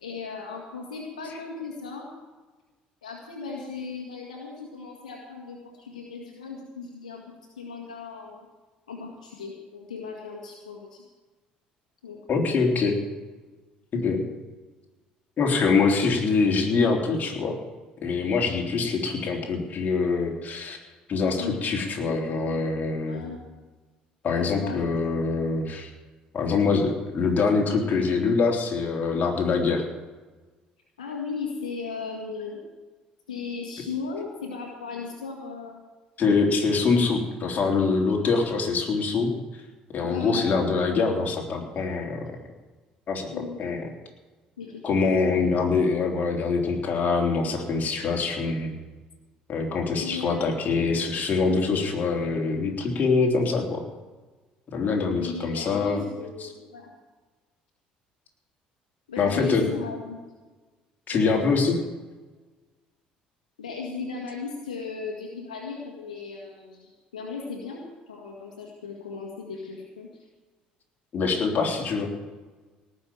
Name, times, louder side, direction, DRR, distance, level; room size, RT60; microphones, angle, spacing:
voice 1, 0.0-2.1 3.0-7.2 7.6-8.5 8.9-11.0 12.0-12.7 13.9-14.2 21.4-21.8 23.1-23.5 24.3-24.8 31.0-32.6 33.3-35.8 40.0-40.8 43.3-43.6 44.6-45.3 50.0-50.5 55.1-56.9 59.1-60.2 61.1-61.5 63.6-70.1, left 4 dB, 85° left, -1 dB, 1.8 m, -37 dB
voice 2, 12.3-13.0 14.0-14.2 15.4-17.6 18.0-20.8 21.1-23.2 24.2-25.9 26.3-29.8 36.2-39.3 39.9-42.2 43.1-43.3 43.6-43.9 44.8-48.7 49.5-53.8 54.7-56.0 56.4-56.5 59.2-59.6 61.1-61.8 71.1-72.1, left 4 dB, 45° left, 0 dB, 3.6 m, -24 dB
18.5 x 6.6 x 8.9 m, 1.3 s
hypercardioid pair, 60°, 4 cm